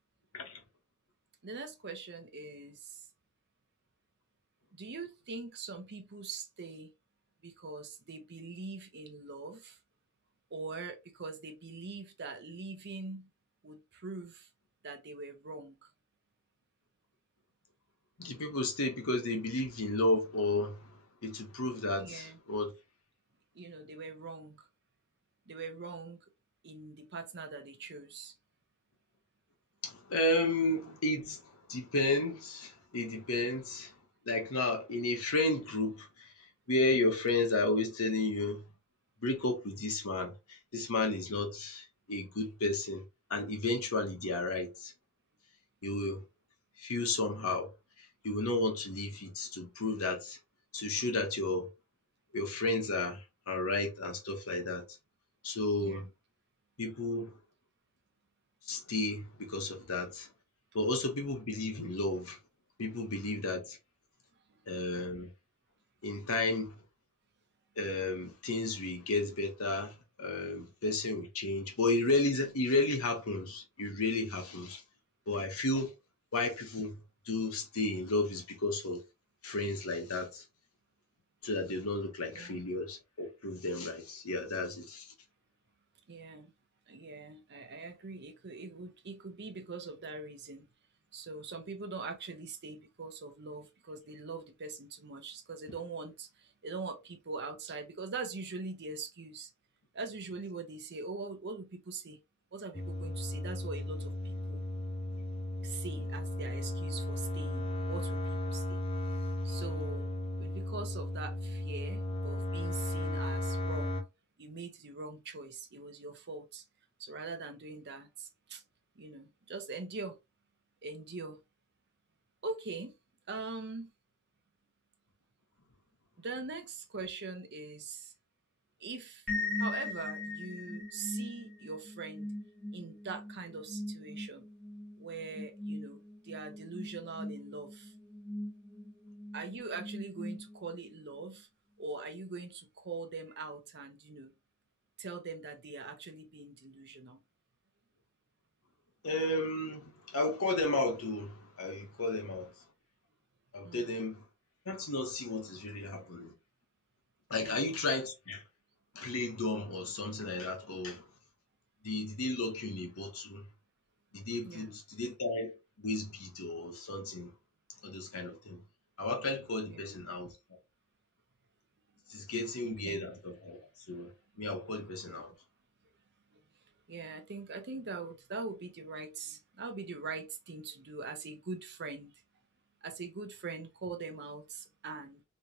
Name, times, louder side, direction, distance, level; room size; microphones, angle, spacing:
voice 1, 1.4-3.0 4.7-6.9 7.4-9.8 10.5-13.3 13.6-14.5 14.8-15.9 22.0-22.4 23.5-24.7 25.5-26.2 26.6-28.3 55.8-56.1 64.5-64.6 82.3-82.6 86.1-86.5 86.9-90.7 91.1-99.5 99.9-102.2 102.5-104.6 105.6-108.8 109.4-110.1 110.4-114.0 114.4-116.6 117.0-118.6 119.0-120.2 120.8-121.4 122.4-122.9 123.3-123.9 126.2-128.1 128.8-129.3 129.6-132.3 132.7-134.5 135.0-137.9 139.3-141.5 141.8-144.4 145.0-147.2 153.6-153.9 157.4-157.6 164.4-164.7 169.7-170.0 172.6-173.2 175.0-175.2 176.3-176.4 176.9-182.1 182.8-185.2, right 4 dB, 50° right, 0.8 m, -43 dB
voice 2, 18.2-22.7 29.8-34.0 34.2-38.6 39.2-43.0 43.3-44.9 45.8-46.2 46.8-47.7 48.0-50.4 50.7-51.7 52.3-54.8 55.4-56.0 56.8-57.3 58.6-60.3 60.7-62.4 62.8-63.8 64.7-65.3 66.0-66.8 67.8-74.8 75.3-75.9 76.3-77.0 77.2-79.0 79.4-80.4 81.4-85.1 149.0-152.5 153.5-154.2 154.6-156.3 157.3-158.4 158.9-161.1 161.8-163.4 164.1-167.3 167.8-168.6 169.0-170.3 172.1-173.6 173.9-174.1 174.4-175.3, left 2 dB, 75° left, 1.2 m, -33 dB
sound 1, 102.7-114.0, left 1 dB, 25° left, 0.7 m, -35 dB
sound 2, 129.3-140.9, left 2 dB, 5° left, 1.5 m, -40 dB
3.2 x 3.2 x 2.7 m
head